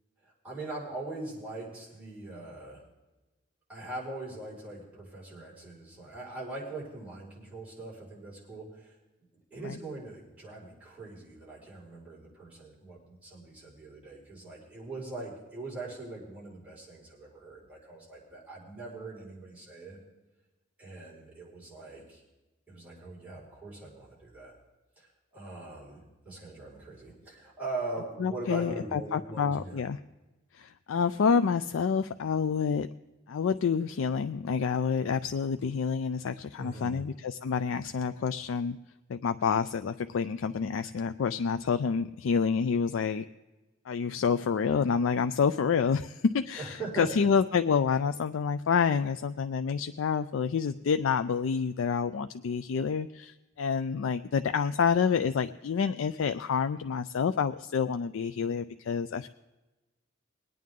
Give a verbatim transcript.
I mean, I've always liked the, uh, I have always liked like Professor X's. Like, I, I like like the mind control stuff. I think that's cool. It is Right. going to drive me crazy that I can't remember the person, what somebody said the other day. Cause like, it was like, it was actually like one of the best things I've ever heard. Like, I was like that. I've never heard anybody say it. And it was like, it was like, oh yeah, of course I'd want to do that. Um, that's going to drive me crazy. Uh, what about Okay, you? if I What talk would, what would you about, do? yeah. Uh, for myself, I would I would do healing. Like I would absolutely be healing, and it's actually kind of funny Hmm. because somebody asked me that question. Like my boss at like a cleaning company asked me that question. I told him healing, and he was like, "Are you so for real?" And I'm like, "I'm so for real," because he was like, "Well, why not something like flying or something that makes you powerful?" Like, he just did not believe that I would want to be a healer. And like the downside of it is like even if it harmed myself, I would still want to be a healer because I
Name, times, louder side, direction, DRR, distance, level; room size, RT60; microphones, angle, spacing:
voice 1, 0.4-2.8 3.7-8.9 9.5-20.0 20.8-22.2 22.7-24.5 25.0-25.1 25.3-29.8 36.6-37.0 46.6-47.1, right 2 dB, 10° right, -8 dB, 4.8 m, -41 dB
voice 2, 28.2-30.0 30.5-32.9 33.3-38.8 39.1-43.2 43.9-59.3, left 6 dB, 75° left, 10 dB, 0.4 m, -28 dB
21.5 x 9.3 x 3.7 m, 1.1 s
head